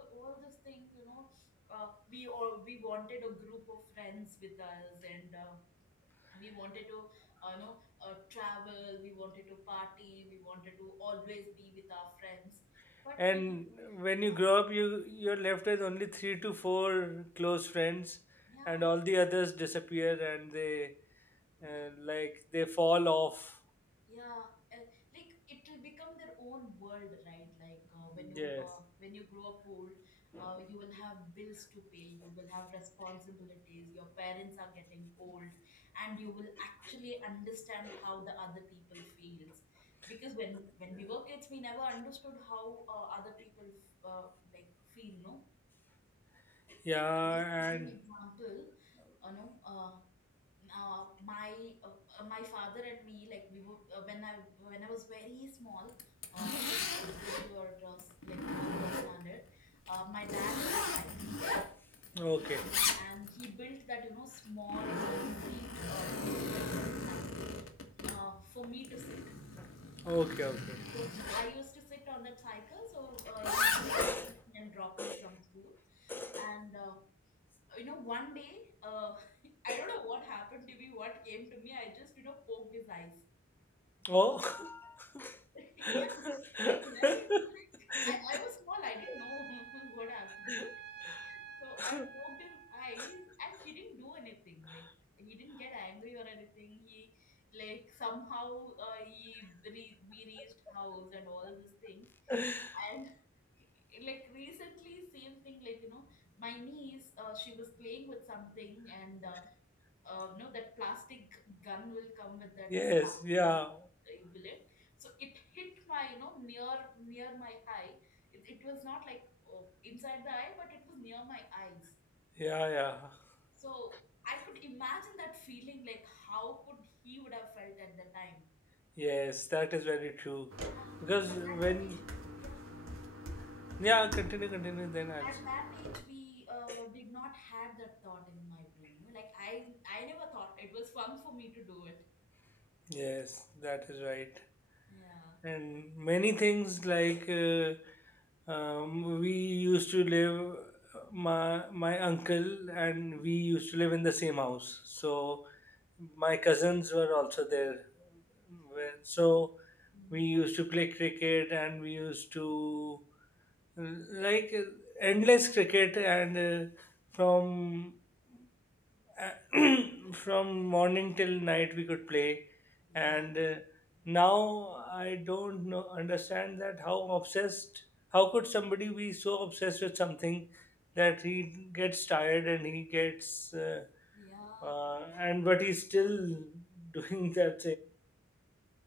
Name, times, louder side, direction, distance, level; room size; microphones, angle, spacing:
voice 1, 0.0-5.6 6.3-12.6 13.0-13.6 14.2-14.5 18.5-18.9 21.7-21.8 24.1-45.5 47.2-47.4 47.7-50.1 50.6-56.0 56.3-61.4 62.4-67.7 68.0-69.4 70.9-74.2 74.5-77.1 77.7-83.2 85.5-86.3 86.8-87.6 87.9-90.7 91.2-94.9 95.2-102.1 102.7-103.2 103.9-109.6 110.0-113.6 114.1-121.9 123.6-128.5 130.7-131.0 131.3-132.0 132.4-132.7 135.2-142.0 144.9-145.5 151.1-151.2 153.2-153.5 159.9-160.3 172.9-173.3 184.1-184.8, left 4 dB, 40° left, 0.9 m, -46 dB
voice 2, 13.2-18.2 18.7-20.9 21.6-23.6 28.1-28.6 30.3-30.4 40.0-40.1 46.8-47.9 62.1-63.0 70.0-70.8 74.0-74.3 75.0-75.2 76.1-76.5 84.0-85.4 85.8-87.5 87.9-88.1 90.5-90.7 91.0-91.3 91.8-92.0 93.0-93.1 94.7-94.9 102.3-102.8 112.7-113.8 122.4-123.1 129.0-130.5 131.0-132.0 133.8-135.2 142.9-144.4 145.4-147.8 148.5-155.5 156.0-157.8 158.5-159.5 160.1-163.0 163.8-166.9 167.1-168.0 169.2-172.5 172.9-173.7 174.1-177.8 178.1-180.6 181.0-183.9 184.6-187.8, left 1 dB, 10° left, 0.5 m, -33 dB
Zipper (clothing), 55.9-57.5 58.0-59.3 59.9-62.1 62.3-63.5 64.4-71.5 73.1-74.4, left 4 dB, 75° left, 1.4 m, -37 dB
Trumpet, 88.9-93.3, right 7 dB, 50° right, 1.3 m, -50 dB
sound 1, 130.5-136.0, equal, 90° right, 1.6 m, -45 dB
8.0 x 4.1 x 5.5 m
head